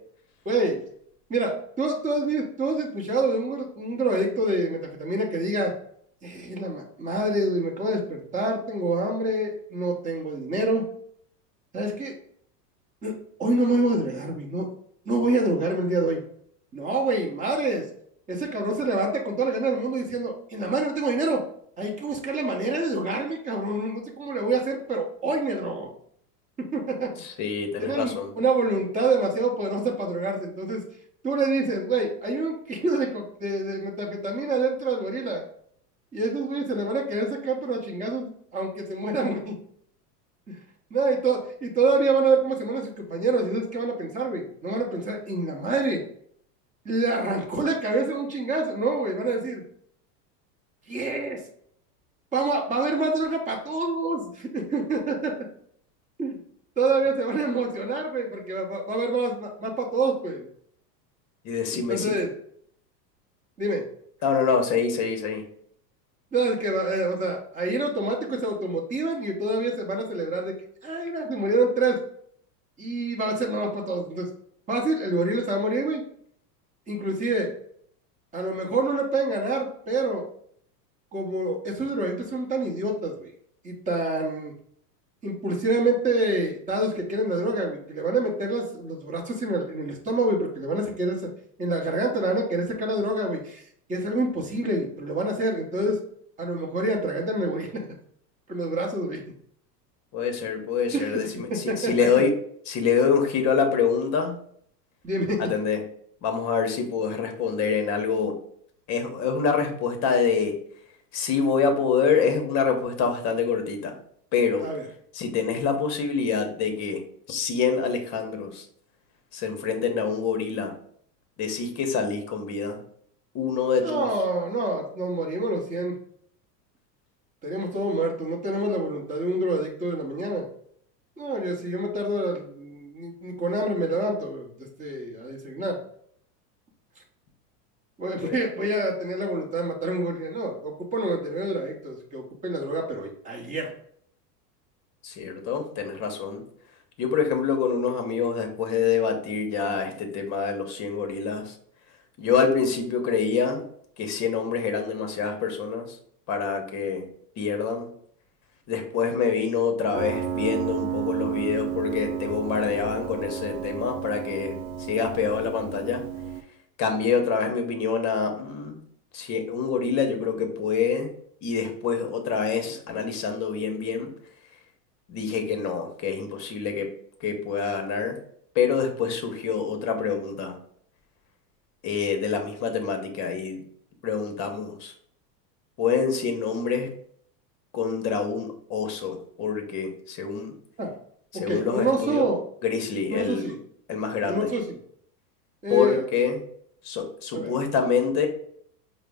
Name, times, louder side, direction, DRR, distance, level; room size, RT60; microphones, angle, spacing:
voice 1, 0.4-0.8 1.3-5.7 6.2-10.8 11.7-12.1 13.0-14.7 15.1-16.2 16.7-17.9 18.3-21.4 21.8-25.9 26.7-27.1 27.8-30.8 31.2-35.4 36.1-39.5 40.5-40.6 40.9-46.0 46.8-49.6 50.9-51.4 52.3-55.3 56.2-56.4 56.8-60.5 61.9-62.3 63.6-63.8 66.3-70.5 70.8-72.0 72.8-74.3 74.7-76.0 76.9-77.5 78.3-80.2 81.1-83.3 83.6-84.5 85.2-91.2 91.6-93.6 93.9-96.0 96.4-97.7 98.5-99.2 100.9-101.2 101.5-101.9 105.0-105.4 114.6-114.8 123.8-125.9 127.4-130.5 131.2-135.8 138.0-143.7 190.8-190.9 191.3-192.4 193.2-193.6 194.3-194.8 195.6-196.0 197.3-197.5, right 2 dB, 15° right, -1 dB, 0.8 m, -27 dB
voice 2, 27.2-28.3 61.4-62.1 64.2-65.4 100.1-102.3 102.7-104.4 105.4-105.8 106.2-108.4 108.9-110.6 111.1-113.9 114.3-114.7 115.1-117.0 117.3-118.6 119.3-120.7 121.4-122.8 123.3-124.1 138.2-138.4 145.0-146.4 147.0-151.5 152.2-153.6 154.0-156.0 156.3-157.1 157.4-157.9 158.7-166.0 166.8-168.8 169.1-171.1 171.4-174.1 175.1-176.9 177.2-178.2 178.5-180.6 181.8-183.6 184.0-184.9 185.8-186.9 187.7-190.5 191.3-192.2 192.6-193.5 193.9-194.5 195.7-196.4 196.8-198.3, left 6 dB, 35° left, 5 dB, 0.8 m, -26 dB
Piano, 159.9-166.4, right 9 dB, 65° right, 0.7 m, -32 dB
4.8 x 2.1 x 3.5 m, 0.64 s
supercardioid pair, 125°, 49 cm